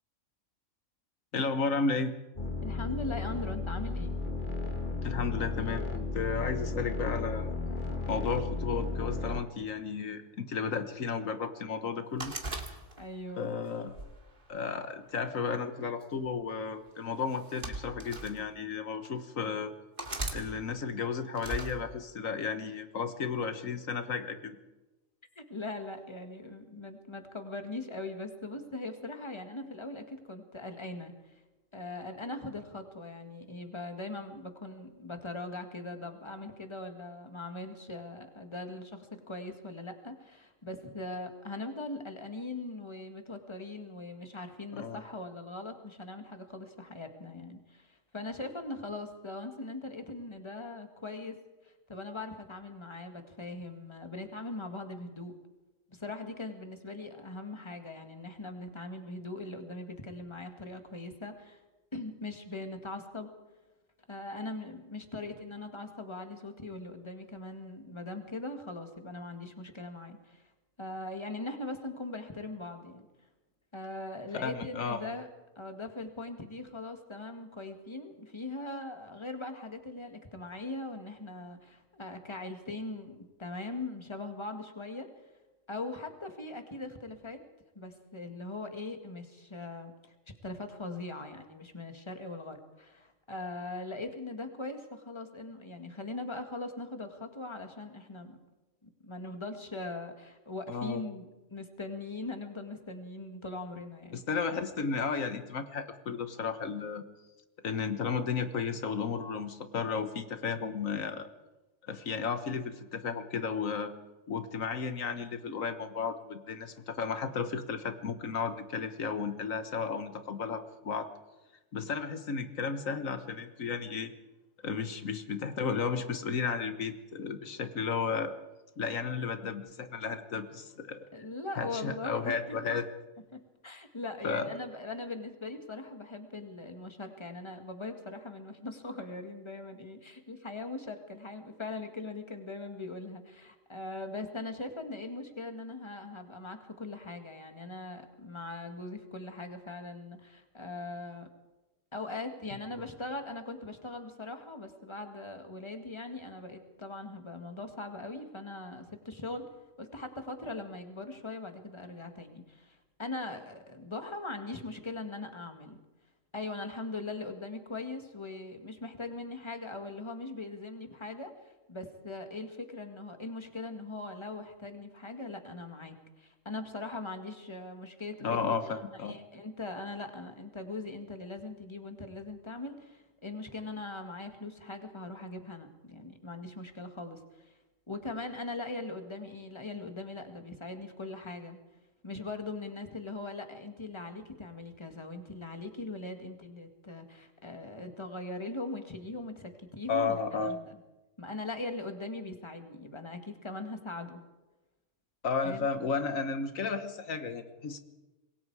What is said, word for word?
ايه الاخبار؟ عامله ايه؟ الحمد لله يا اندرو، انت عامل ايه؟ الحمد لله تمام. كنت عايز اسالك بقى على موضوع الخطوبه والجواز، طالما انت يعني انت اللي بداتي فينا وجربتي الموضوع ده كله. ف ايوه. آه، انت عارفه بقى انا داخل على خطوبه، والموضوع موترني بصراحه جدا. يعني لما بشوف آه، الناس اللي اتجوزت حواليا بحس لا، يعني خلاص كبروا عشرين سنه فجاه كده. لا لا، يعني ما ما تكبرنيش قوي. بس بص، هي بصراحه يعني انا في الاول اكيد كنت قلقانه. آه، قلقانه اخد الخطوه. يعني ايه، ب- دايما بكون بتراجع كده، طب اعمل كده ولا ما اعملش؟ آه، ده الشخص الكويس ولا لا؟ بس آه، هنفضل قلقانين ومتوترين ومش عارفين ده اه، الصح ولا الغلط، مش هنعمل حاجه خالص في حياتنا يعني. فانا شايفه ان خلاص، وانس ان انت لقيت ان ده كويس، طب انا بعرف اتعامل معاه، بتفاهم، بنتعامل مع بعض بهدوء. بصراحة دي كانت بالنسبة لي أهم حاجة، يعني إن احنا بنتعامل بهدوء، اللي قدامي بيتكلم معايا بطريقة كويسة، مش بنتعصب. آه، أنا م- مش طريقتي إن أنا أتعصب وأعلي صوتي، واللي قدامي كمان مادام كده خلاص يبقى أنا ما عنديش مشكلة معاه. آه، يعني إن احنا بس نكون بنحترم بعض يعني. آه، لقيت فاهمك. إن اه، ده آه، ده في البوينت دي خلاص تمام، كويسين فيها. غير بقى الحاجات اللي هي الاجتماعية، وإن احنا آه، كعيلتين تمام شبه بعض شوية، او حتى في اكيد اختلافات، بس اللي هو ايه، مش مش اختلافات فظيعة يعني، مش من الشرق والغرب. آه لقيت ان ده كويس، فخلاص إن يعني خلينا بقى خلاص ناخد الخطوة، علشان احنا ما نفضلش آه، اه. واقفين مستنيين، هنفضل مستنيين طول عمرنا يعني. بس انا بحس ان اه يعني انت معاك حق في كل ده بصراحه. ال- ان طالما الدنيا كويسه والامور مستقره وفي تفاهم، في يعني اه في ليفل في التفاهم كده و... واجتماعيا يعني الليفل قريب من بعض، والناس متفاهمة. حتى لو في اختلافات ممكن نقعد نتكلم فيها ونحلها سوا أو نتقبلها في بعض. بس أنا بحس إن الكلام سهل عشان انتوا يعني إيه، مش مش بتحتاجوا، اللي هو مش مسؤولين عن البيت بالشكل اللي هو، لا يعني أنا اللي بتدبس، إحنا اللي هنتدبس. لا هات شقة والله. وهات وهات. لا ف يعني انا ب... انا بالنسبه لي بصراحه بحب ال- المشاركه. يعني انا بابايا بصراحه من واحنا صغيرين دايما ايه، الحياه مشاركه، الحياه فعلا الكلمه دي كان دايما بيقولها. آه بس انا شايفه ان ايه المشكله، ان انا ه... هبقى معاك في كل حاجه. يعني انا مع جوزي في كل حاجه فعلا. آه اوقات يعني انا بشتغل، انا كنت بشتغل بصراحه، بس بعد ولادي يعني انا بقيت طبعا هبقى الموضوع صعب قوي، فانا سبت الشغل. قلت حتى فتره لما يكبروا شويه بعد كده ارجع تاني. انا ضحى ما عنديش مشكلة ان انا اعمل. ايوه، انا الحمد لله اللي قدامي كويس ومش محتاج مني حاجة، او اللي هو مش بيلزمني بحاجة. بس ايه الفكرة، ان هو ايه المشكلة ان هو لو احتاجني في حاجة، لا انا معاك. انا بصراحة ما عنديش مشكلة اه فكرة اه ان فاهمك. انا اه ايه، انت انا لا انا انت جوزي، انت اللي لازم تجيب وانت اللي لازم تعمل. ايه المشكلة ان انا معايا فلوس حاجة فهروح اجيبها انا؟ يعني ما عنديش مشكلة خالص. وكمان انا لاقيه اللي قدامي ايه، لاقيه اللي قدامي لا ده بيساعدني في كل حاجه. مش برضو من الناس اللي هو لا انتي اللي عليكي تعملي كذا، وانتي اللي عليكي الولاد انتي اللي ت... آه، تغيري لهم وتشيليهم وتسكتيهم، لا اه اه مش ده. ما انا لاقيه اللي قدامي بيساعدني، يبقى انا اكيد كمان هساعده. اه انا فاهم. فاهم. وانا انا المشكله بحس حاجه، يعني بحس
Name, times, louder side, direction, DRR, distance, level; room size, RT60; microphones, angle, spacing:
voice 1, 1.3-2.1 5.0-7.5 8.1-12.3 13.4-13.9 14.5-19.7 20.3-24.6 44.7-45.0 74.4-75.1 100.7-101.0 104.1-107.0 107.6-111.3 111.9-113.9 114.3-121.1 121.7-124.1 124.6-128.4 128.8-131.0 131.6-132.9 134.2-134.6 178.2-179.2 199.9-200.6 205.2-207.8, left 5 dB, 80° left, 9 dB, 1.6 m, -33 dB
sound 1, 2.4-9.4, left 3 dB, 40° left, 1.9 m, -34 dB
voice 2, 2.6-4.2 13.0-13.5 25.4-31.4 31.7-51.4 51.6-55.3 55.9-61.6 61.9-63.3 64.1-70.4 70.8-73.1 73.7-75.3 75.6-85.1 85.7-87.4 87.8-89.9 90.4-98.4 98.8-104.2 131.1-132.6 133.3-151.3 151.9-159.5 159.8-165.8 166.3-178.6 179.0-187.6 187.9-191.6 192.0-200.2 200.4-200.6 201.2-204.2 205.4-205.7, left 2 dB, 20° left, 6 dB, 1.9 m, -40 dB
sound 2, 12.2-13.3 13.9-15.1 16.0-16.3 17.3-18.4 19.1-19.2 20.0-20.4 21.4-21.7, right 2 dB, 40° right, 2.5 m, -38 dB
26.5 x 21.5 x 4.8 m, 1.1 s
omnidirectional pair, 1.4 m